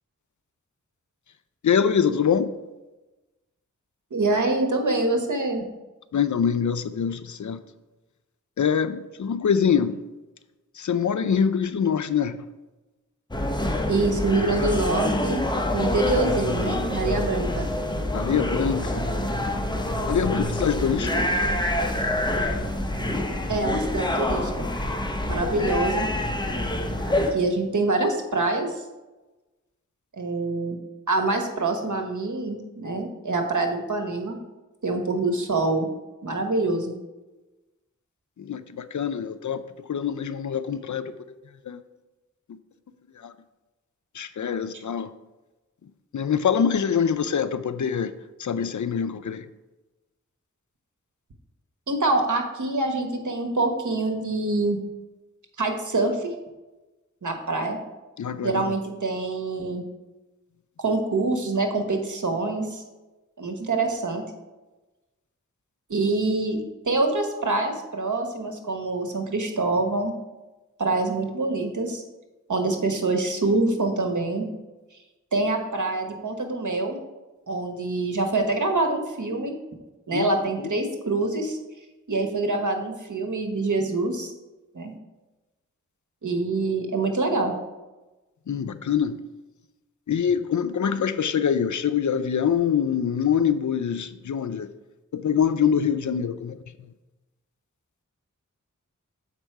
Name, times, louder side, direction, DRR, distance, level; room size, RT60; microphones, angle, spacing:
voice 1, 1.6-2.5 6.1-7.6 8.6-10.0 10.7-12.4 18.1-19.1 20.1-21.3 38.4-41.1 41.6-41.8 42.5-42.6 43.2-43.3 44.1-45.1 46.1-48.1 48.4-49.5 58.2-58.8 80.1-80.3 88.5-89.2 90.1-94.7 95.1-96.9, left 7 dB, 65° left, 12 dB, 0.5 m, -24 dB
voice 2, 4.1-5.7 13.9-15.4 15.7-17.7 23.5-24.7 25.3-26.1 27.1-28.7 30.1-30.8 31.1-34.4 34.8-35.9 36.2-36.9 51.9-54.8 55.6-56.3 57.2-57.8 58.4-59.8 60.8-62.8 63.4-64.2 65.9-66.6 66.8-70.1 70.8-72.0 72.5-74.5 75.3-77.0 77.5-79.5 80.1-81.6 82.1-84.3 84.7-84.9 86.2-87.5, right 2 dB, 70° right, 4 dB, 1.2 m, -25 dB
sound 1, 13.3-27.3, left 1 dB, 15° left, 0.8 m, -26 dB
7.2 x 5.1 x 4.6 m, 1.1 s
wide cardioid pair, 50°, 31 cm